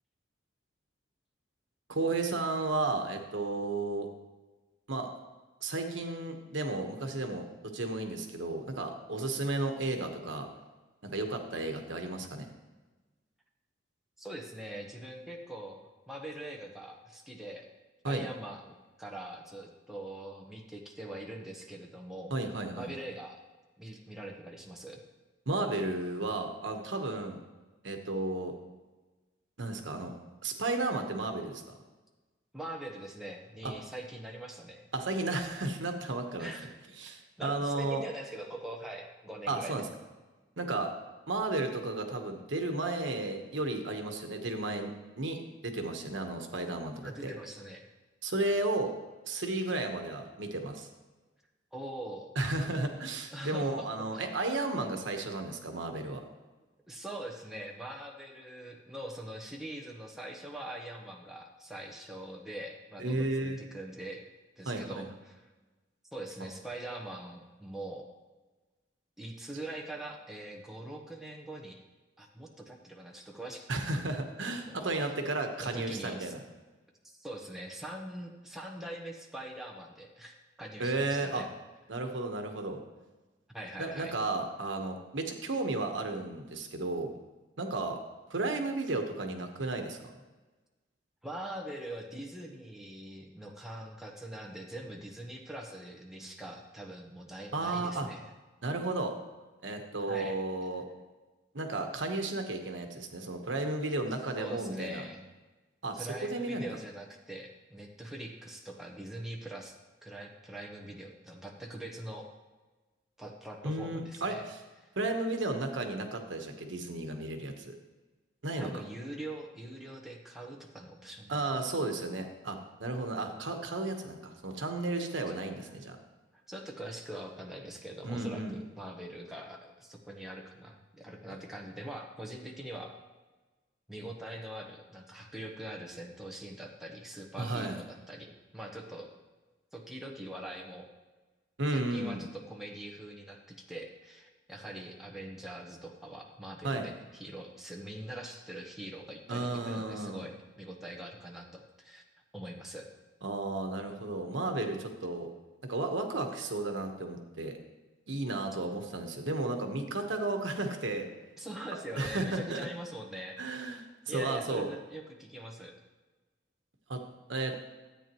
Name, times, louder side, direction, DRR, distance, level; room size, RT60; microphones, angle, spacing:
voice 1, 1.9-4.1 4.9-5.1 5.6-7.5 7.7-10.5 11.0-12.5 18.0-18.2 22.3-22.9 25.5-27.4 27.8-28.5 29.6-30.1 30.4-31.6 33.6-33.7 34.9-36.5 37.0-38.0 39.5-39.8 40.6-40.9 41.3-45.4 45.6-47.3 48.2-48.9 49.3-50.9 52.4-56.2 63.0-63.6 64.6-65.1 73.7-76.4 80.8-81.5 81.9-82.8 83.8-87.1 87.6-88.0 88.3-90.2 97.5-98.1 98.6-99.2 99.6-100.8 101.5-105.0 105.8-106.7 113.6-114.6 115.0-117.7 118.4-118.7 121.3-126.0 128.0-128.5 131.3-131.4 137.4-137.8 141.6-142.3 146.6-146.9 149.3-150.2 153.2-155.3 155.6-157.5 158.1-161.1 161.7-162.7 163.4-164.7 166.9-167.0 167.3-167.6, right 2 dB, 90° right, 5 dB, 1.2 m, -33 dB
voice 2, 14.2-17.7 18.0-22.3 22.7-23.4 23.8-25.0 32.5-34.8 36.4-36.7 37.4-39.8 47.0-47.9 51.7-52.3 53.3-53.8 54.1-54.3 56.9-64.2 64.6-65.4 66.1-68.1 69.2-71.8 72.2-73.7 74.6-75.1 75.6-76.3 77.0-81.5 83.5-84.1 91.2-98.3 100.0-100.4 104.4-105.2 106.0-109.8 110.0-112.3 113.2-114.4 118.6-121.5 125.3-125.4 126.3-132.9 133.9-139.1 139.7-140.9 141.7-152.0 152.3-152.9 161.4-163.8 164.1-165.7, right 1 dB, ahead, -1 dB, 1.1 m, -43 dB
13.5 x 8.8 x 3.1 m, 1.2 s
head